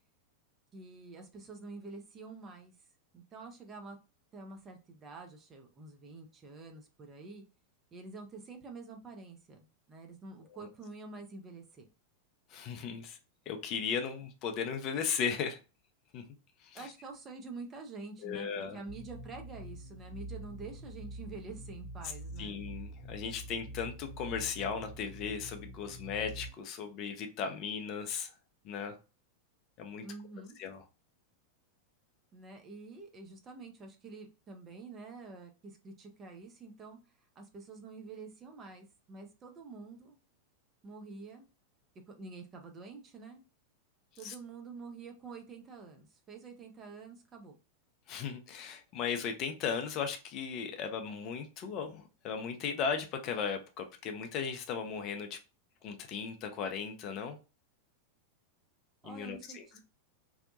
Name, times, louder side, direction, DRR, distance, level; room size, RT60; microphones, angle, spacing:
voice 1, 0.7-2.7 3.1-4.0 4.3-7.4 7.9-11.9 16.7-22.6 30.0-30.6 32.3-37.0 37.4-40.2 40.8-41.4 42.1-43.4 44.2-47.6 59.0-59.8, right 3 dB, 25° right, 3 dB, 0.6 m, -47 dB
voice 2, 12.5-13.2 13.5-15.6 16.1-16.2 16.6-16.9 18.2-18.8 22.4-28.3 28.6-29.0 29.8-30.0 30.6-30.8 44.2-44.3 48.1-55.4 55.8-57.4 59.0-59.8, left 6 dB, 40° left, 5 dB, 0.5 m, -36 dB
sound 1, 18.9-26.5, right 1 dB, 55° left, 1.1 m, -46 dB
2.7 x 2.1 x 2.5 m, 0.31 s
figure-of-eight pair, 90°, 0 cm